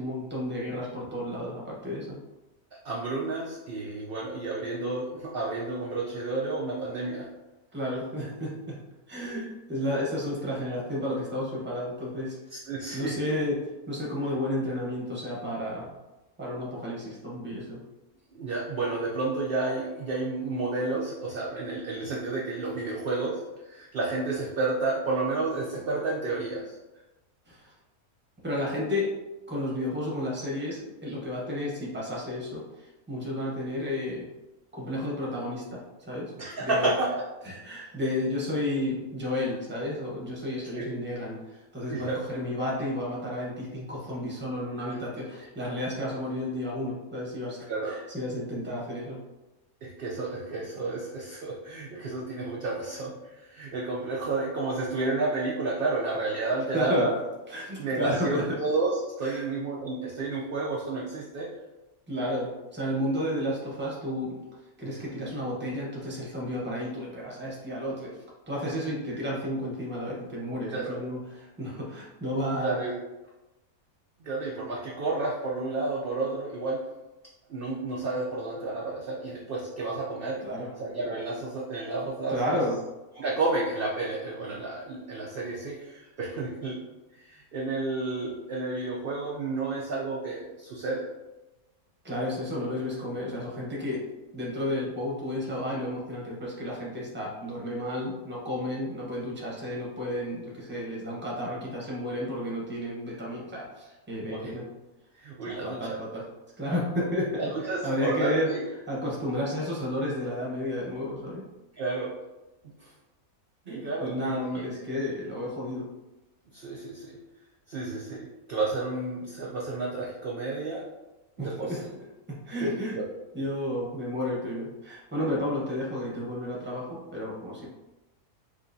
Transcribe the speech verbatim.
un montón de guerras por todos lados aparte de eso. Hambrunas y, bueno, y abriendo, abriendo con broche de oro una pandemia. Claro. Es la, esa es nuestra generación para lo que estamos preparados. Entonces, sí. no, sé, no sé cómo de buen entrenamiento sea para, para un apocalipsis zombie eso. Ya, bueno, de pronto ya hay, ya hay modelos, o sea, en el, en el sentido de que los videojuegos, la gente es experta, por lo menos es experta en teorías. Pero la gente, con los videojuegos o con las series, lo que va a tener, si pasase eso, muchos van a tener eh, complejo de protagonista, ¿sabes? De, de yo soy Joel, ¿sabes? O yo soy eso, yo soy Negan. Entonces voy a coger mi bate y voy a matar a veinticinco zombies solo en una habitación. La realidad es que vas a morir el día uno, ¿sabes? Si vas, claro. si vas a intentar hacer eso. Es que eso, es que eso, es eso, es que eso tiene mucha razón. El complejo de como si estuviera en una película, claro, la realidad alterada. Claro. Negación de todos, estoy en, mismo, estoy en un juego, esto no existe. Claro, o sea, en el mundo de The Last of Us tú crees que tiras una botella, entonces el zombie va para ahí, tú le pegas a este al otro. Tú haces eso y te tiran cinco encima a la vez y te mueres. Claro. No, no, no va... Claro, claro, y por más que corras por un lado, por otro, igual no, no sabes por dónde te van a aparecer. Y después, ¿qué vas a comer? Claro. O sea, claro, en las otras... Claro. Nunca comen en la, bueno, en la, en la serie sí, pero en el, en, el, en el videojuego no es algo que sucede. Claro, es eso, no les ves comer. O sea, son gente que dentro del WoW tú ves la va y lo emocionante, pero es que la gente está, duerme mal, no comen, no pueden ducharse, no pueden, yo qué sé, les da un catarro, quizás se mueren porque no tienen vitamina, o sea, eh, veneno. Uy, la ducha. Claro, la ducha es habría que ver, acostumbrarse a esos olores de la Edad Media de nuevo, ¿sabes? Claro. Y claro, pues nada, es que lo he jodido. Sí, sí, sí. Sí, sí, sí. Que va a ser, un, va a ser una tragicomedia de por sí. Yo me muero el primero. Bueno, hombre, Pablo, te dejo que te vuelvo a trabajo, pero como siempre.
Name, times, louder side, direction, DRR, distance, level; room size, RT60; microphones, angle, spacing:
voice 1, 0.0-2.2 7.7-8.8 9.1-12.4 12.9-15.9 16.4-17.8 27.5-27.7 28.4-29.1 29.5-34.3 34.7-36.3 36.6-36.9 37.4-49.2 56.7-57.1 57.5-58.6 59.2-59.5 62.1-64.4 64.8-68.2 68.5-72.8 80.4-80.7 82.3-82.8 92.0-94.1 94.3-104.6 105.5-106.2 106.6-108.5 108.9-111.4 113.7-115.9 121.4-121.8 122.3-123.0 123.3-127.7, left 1 dB, 10° right, -4 dB, 0.7 m, -32 dB
voice 2, 2.8-7.3 12.5-13.3 18.3-26.8 36.4-37.2 37.8-37.9 40.7-40.9 41.9-42.2 44.8-45.0 47.7-48.0 49.8-57.1 57.8-61.5 64.8-64.9 70.7-71.0 72.6-72.9 74.2-76.8 77.5-80.4 80.8-82.6 83.2-86.8 87.1-91.1 104.3-104.5 105.1-106.0 107.0-107.1 107.4-108.6 111.7-112.1 112.8-112.9 113.7-114.7 116.5-117.2 117.7-120.8 121.4-121.9 122.9-123.0, right 3 dB, 65° right, -4 dB, 0.5 m, -31 dB
4.7 x 2.8 x 2.6 m, 1.0 s
omnidirectional pair, 1.6 m